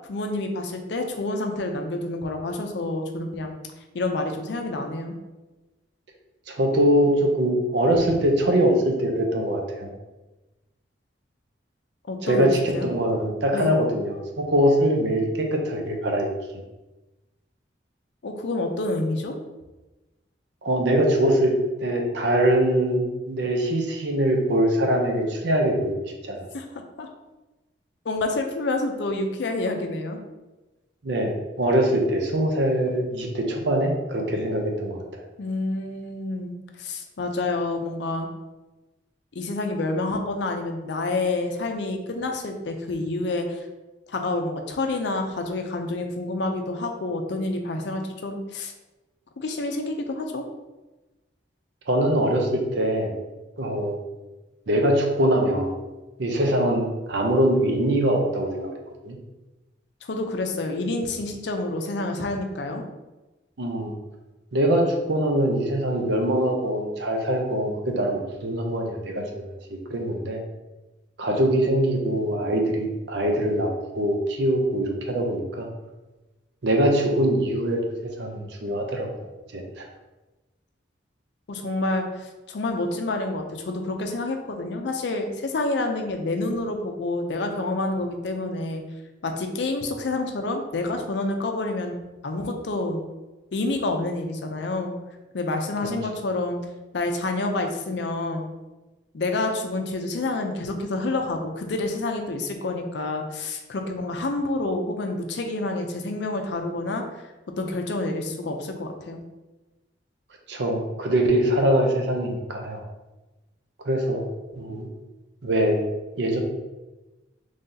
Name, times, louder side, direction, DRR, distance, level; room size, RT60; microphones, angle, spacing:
voice 1, 0.1-3.5 3.9-5.2 12.1-12.9 13.5-13.8 18.2-19.4 26.5-26.7 27.0-27.1 28.1-30.2 35.4-38.3 39.3-43.6 44.1-48.7 49.4-50.4 60.0-62.8 81.5-88.8 89.2-91.9 92.2-93.0 93.5-94.9 95.3-96.6 96.9-98.5 99.1-107.0 107.6-109.2, left 2 dB, 70° left, 4 dB, 0.5 m, -28 dB
voice 2, 6.5-9.9 12.2-16.3 20.6-21.5 21.8-26.5 31.0-35.2 51.9-53.1 53.6-54.0 54.7-55.8 56.2-58.7 59.0-59.2 63.6-63.9 64.5-69.5 69.9-70.4 71.2-73.7 73.9-75.7 76.6-79.1 79.5-79.9 110.5-112.8 113.8-114.2 114.6-114.9 115.4-115.8 116.2-116.4, right 1 dB, 65° right, 2 dB, 0.6 m, -23 dB
3.2 x 2.7 x 3.8 m, 1.1 s
head